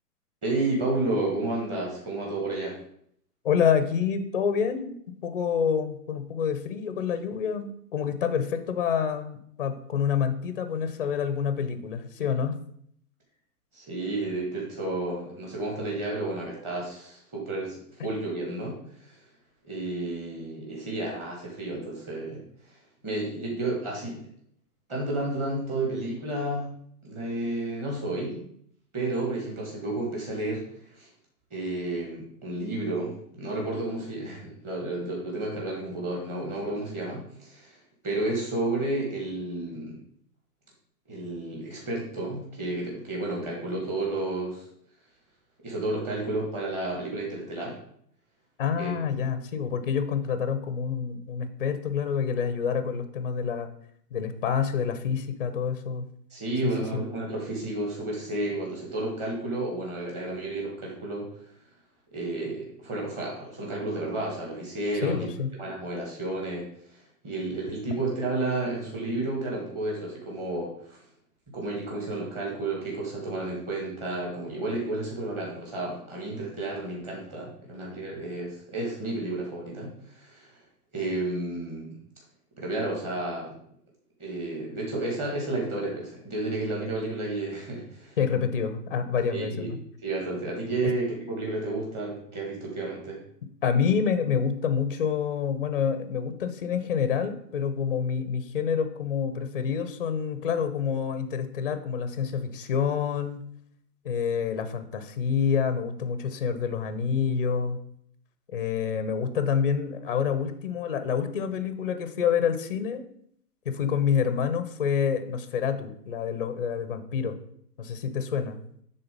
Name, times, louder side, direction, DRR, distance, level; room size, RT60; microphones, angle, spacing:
voice 1, 0.4-2.8 13.7-19.2 19.6-22.4 23.0-24.2 24.9-26.7 27.0-28.4 28.9-30.6 30.9-31.1 31.5-37.8 38.0-40.0 41.1-44.6 45.6-47.8 48.8-48.9 56.3-61.3 62.1-65.3 65.6-66.7 66.9-71.0 71.5-80.5 80.9-82.0 82.6-83.6 84.2-88.2 89.3-89.7 90.0-93.2, right 2 dB, 15° right, -3 dB, 1.7 m, -31 dB
voice 2, 3.4-4.9 5.2-12.6 48.6-53.7 54.1-56.0 56.6-57.0 65.0-65.5 88.2-89.8 90.8-90.9 93.6-103.4 104.0-107.8 108.5-113.0 113.7-117.4 117.8-118.6, left 7 dB, 35° left, 10 dB, 0.6 m, -27 dB
9.9 x 3.8 x 5.3 m, 0.67 s
hypercardioid pair, 175°, 48 cm